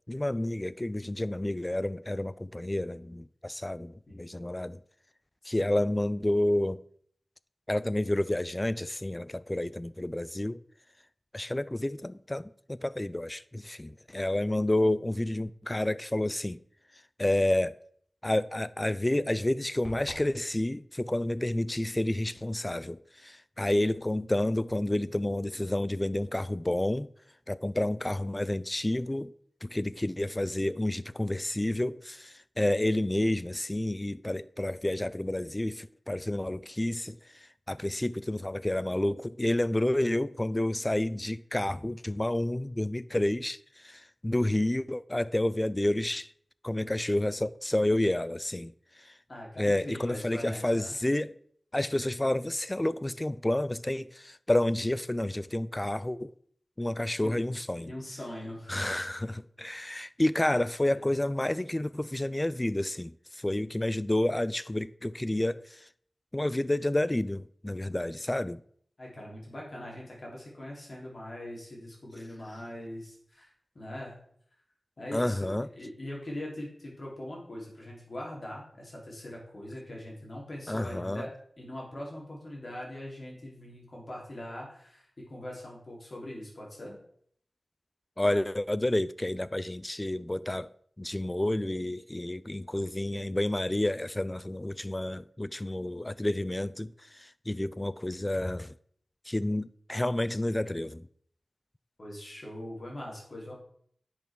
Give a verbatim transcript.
de uma amiga, que hoje em dia é uma amiga, era, era uma companheira no passado, uma ex-namorada, que ela mandou. Ela também virou viajante, assim, ela tá por aí também pelo Brasil. Acho que ela, inclusive, tá, tá na Paraíba, eu acho. Enfim, ela me mandou um vídeo de um cara que falou assim: é, a, a, a ve- as vezes que eu mais cresci foi quando me permiti ser irresponsável. Aí ele contando quando ele tomou uma decisão de vender um carro bom para comprar um carro mais antigo, porque ele queria fazer um Jeep conversível, é, ele mesmo, assim, e para viajar pelo Brasil, e ficou parecendo uma maluquice. A princípio, todo mundo falava que era maluco. E ele lembrou eu quando eu saí de carro, de uma um dois mil e três, do Rio até o Veadeiros, com a minha cachorra, só, só eu e ela, assim. Ah, cara, É, e quando incrível eu a falei que ia história essa. fazer, as pessoas falaram: Você é louco, você tem um plano, você tem para onde ir? Eu falei: Não, gente, eu tenho um carro, uma E cachorra e um um, e sonho. um sonho. E, cara, foi a coisa mais incrível que eu fiz na minha vida, assim. Foi o que me ajudou a descobrir que eu queria uma vida de andarilho, na verdade, sabe? Ai, cara, muito bacana. A gente acaba se conhecendo mais, se descobrindo mais, né? É isso. Aham, E, e eu queria te, te propor uma coisa, para a gente guardar essa terceira coisa que a gente não pensou aham. ainda, e numa próxima oportunidade a gente vir compartilhar e conversar um pouco sobre isso, pode ser? Olha, eu adorei, porque aí dá pra gente botar de molho e, e em cozinha, em banho-maria, essa é a nossa última, último atrevimento, e vir com uma coisa que realmente nos atreva. Pois show, foi massa. Pois vamos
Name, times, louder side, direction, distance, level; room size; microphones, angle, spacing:
voice 1, 0.1-4.8 5.5-6.8 7.7-10.6 11.3-16.6 17.2-17.8 18.2-27.1 27.5-29.3 29.6-46.3 46.6-48.7 49.0-49.1 49.6-51.4 51.7-56.3 56.8-57.9 58.7-65.9 66.3-68.6 75.1-75.7 80.7-81.3 88.2-98.7 99.3-101.1, left 1 dB, 20° left, 0.3 m, -30 dB
sound 1, 19.8-20.3, equal, 40° left, 2.7 m, -44 dB
voice 2, 49.3-50.9 57.2-57.4 57.8-58.9 60.5-60.6 60.9-61.1 69.0-73.5 73.8-74.1 75.0-87.0 102.0-103.5, left 1 dB, 55° left, 3.4 m, -42 dB
10.0 x 6.1 x 3.7 m
wide cardioid pair, 65°, 0 cm